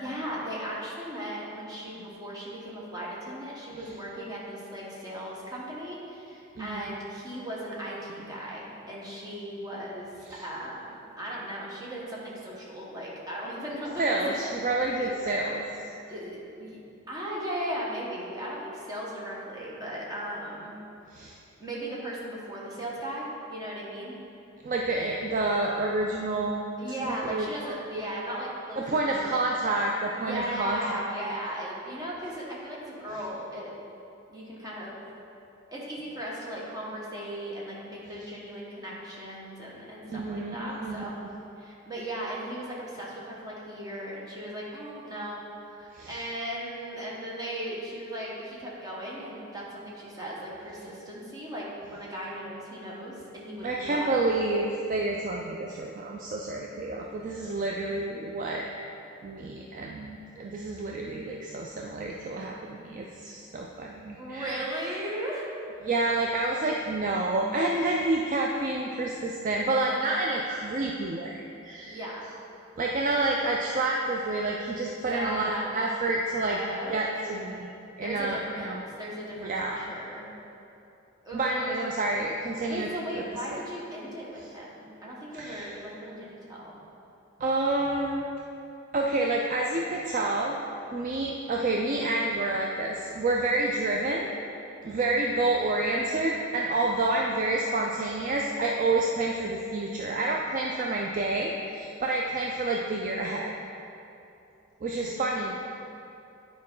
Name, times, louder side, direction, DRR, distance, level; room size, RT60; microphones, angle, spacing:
voice 1, 0.0-10.1 10.4-14.4 15.0-15.1 16.1-16.8 17.1-20.8 21.6-24.1 26.8-29.3 30.1-33.7 34.3-35.0 35.7-41.2 41.6-45.4 45.7-54.1 64.1-65.5 71.9-72.3 74.9-75.7 76.4-77.4 78.0-80.3 81.2-82.1 82.7-86.8 94.8-95.2 105.0-105.1 105.5-105.6, equal, 20° right, -6 dB, 1.3 m, -37 dB
voice 2, 6.6-6.9 10.3-10.4 14.0-15.6 21.1-21.4 24.6-26.6 27.0-28.0 28.8-30.8 40.1-41.3 45.9-46.2 53.6-58.7 59.2-64.8 65.8-72.0 72.8-76.6 76.9-78.8 79.4-79.8 81.3-83.2 85.4-85.7 87.4-88.3 88.9-90.6 90.9-94.3 94.8-103.5 104.8-105.6, right 2 dB, 40° right, 0 dB, 0.4 m, -29 dB
9.7 x 4.7 x 3.8 m, 2.7 s
head